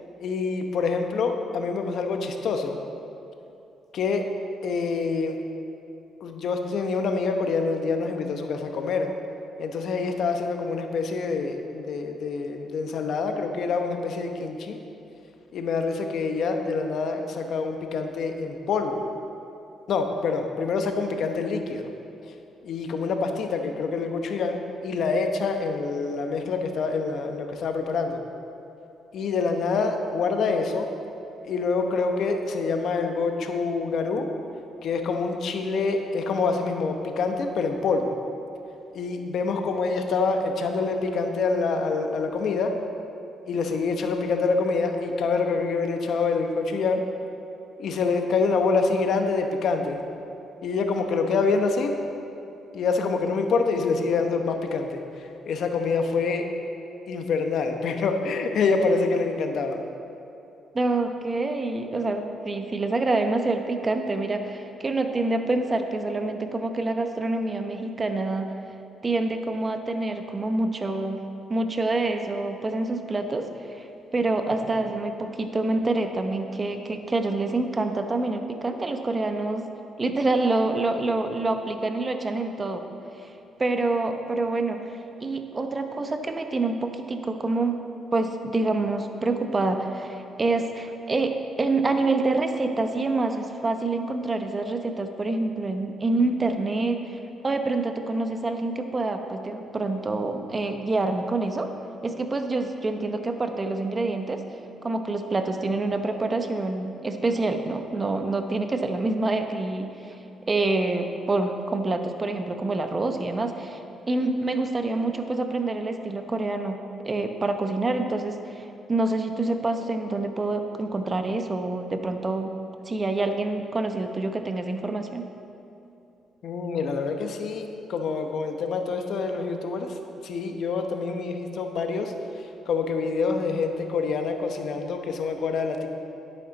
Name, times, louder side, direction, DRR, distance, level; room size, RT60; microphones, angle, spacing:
voice 1, 0.2-2.8 3.9-4.2 4.6-5.4 6.2-9.1 9.6-14.8 15.5-19.0 19.9-21.9 22.3-22.4 22.6-28.2 29.1-30.9 31.4-34.3 34.8-38.2 38.9-42.7 43.5-47.0 47.8-50.0 50.6-52.0 52.7-56.5 57.1-59.8 126.4-135.9, left 4 dB, 65° left, 5 dB, 0.9 m, -26 dB
voice 2, 60.7-68.5 69.0-71.2 71.5-79.6 80.0-82.8 83.2-83.3 83.6-84.9 85.2-87.8 88.1-101.7 102.0-104.4 104.8-110.1 110.5-113.8 114.1-122.5 122.9-125.2, right 2 dB, 30° right, 6 dB, 0.8 m, -27 dB
10.5 x 8.9 x 4.0 m, 2.8 s
cardioid pair, 90°, 0 cm